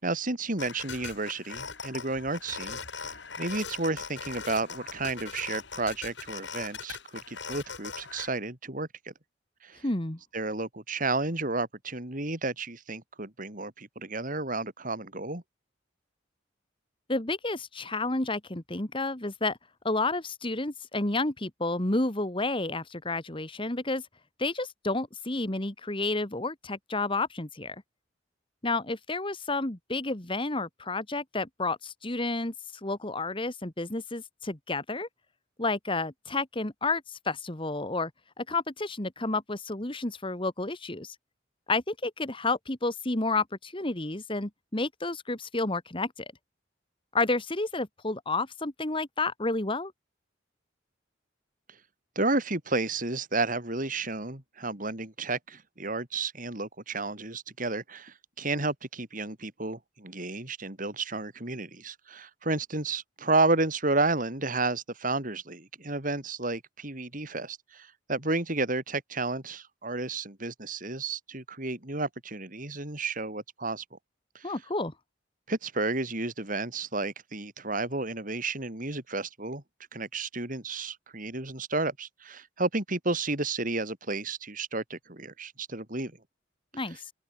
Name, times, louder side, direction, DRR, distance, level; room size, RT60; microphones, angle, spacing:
voice 1, 0.0-2.8 3.4-9.1 9.6-9.9 10.3-15.4 52.2-74.0 74.3-74.5 75.5-79.6 79.9-86.1, right 3 dB, 45° right, 3.9 m, -32 dB
sound 1, 0.6-8.3, left 5 dB, 65° left, 5.7 m, -40 dB
voice 2, 9.8-10.2 17.1-19.6 19.8-24.0 24.4-27.8 28.6-32.5 32.8-35.1 35.6-38.1 38.4-41.2 41.7-46.3 47.1-49.9 74.4-74.9 86.7-87.1, left 2 dB, 25° left, 1.8 m, -30 dB
open air
head